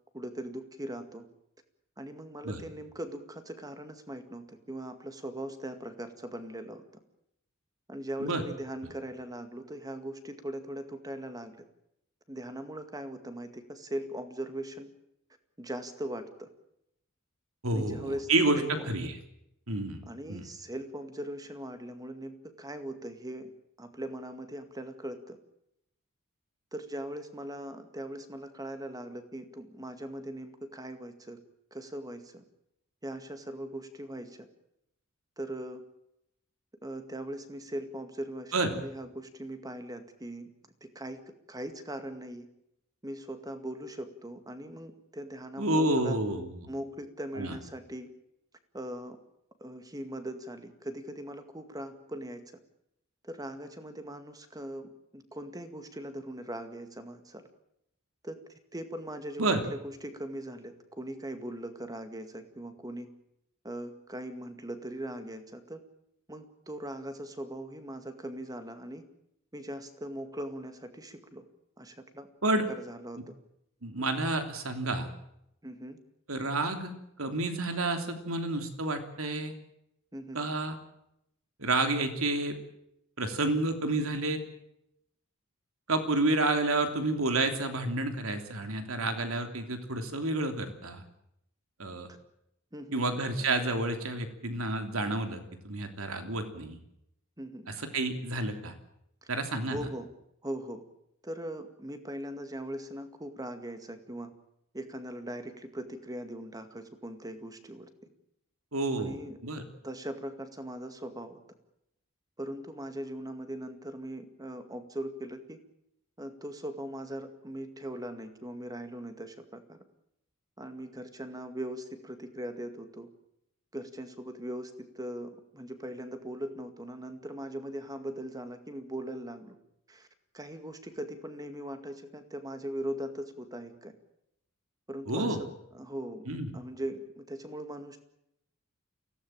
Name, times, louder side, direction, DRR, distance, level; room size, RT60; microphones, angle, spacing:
voice 1, 0.1-1.2 2.0-6.8 7.9-11.6 12.3-14.9 15.6-16.5 17.7-18.3 18.6-18.9 20.1-23.5 23.8-25.4 26.7-31.4 31.7-32.4 33.0-34.5 35.4-35.8 36.8-40.5 40.8-41.2 41.5-42.5 43.0-46.2 46.7-48.1 48.7-49.2 49.6-52.4 53.2-57.4 58.2-58.4 58.7-63.1 63.6-65.8 66.3-69.0 69.5-71.4 71.8-72.3 72.7-73.3 74.0-74.2 75.6-76.0 80.1-80.4 92.7-93.0 97.4-97.7 99.7-100.1 100.4-100.8 101.2-104.3 104.7-107.9 109.0-109.4 109.8-111.4 112.4-115.6 116.2-119.8 120.6-123.1 123.7-129.6 129.9-130.1 130.3-133.9 134.9-135.5 135.7-136.3 136.5-138.0, right 1 dB, 15° right, 8 dB, 2.1 m, -40 dB
voice 2, 17.6-19.1 19.7-20.0 20.3-20.4 38.5-38.7 45.6-46.5 47.4-47.5 59.4-59.6 72.4-72.7 73.8-75.1 76.3-76.9 77.2-79.5 80.3-80.8 81.6-82.6 83.2-84.4 85.9-91.0 91.8-92.1 92.9-96.8 97.8-98.7 99.3-99.9 108.7-109.2 109.4-109.6 135.1-135.4 136.3-136.5, right 2 dB, 75° right, 6 dB, 3.1 m, -29 dB
24.0 x 17.0 x 8.9 m, 0.80 s
head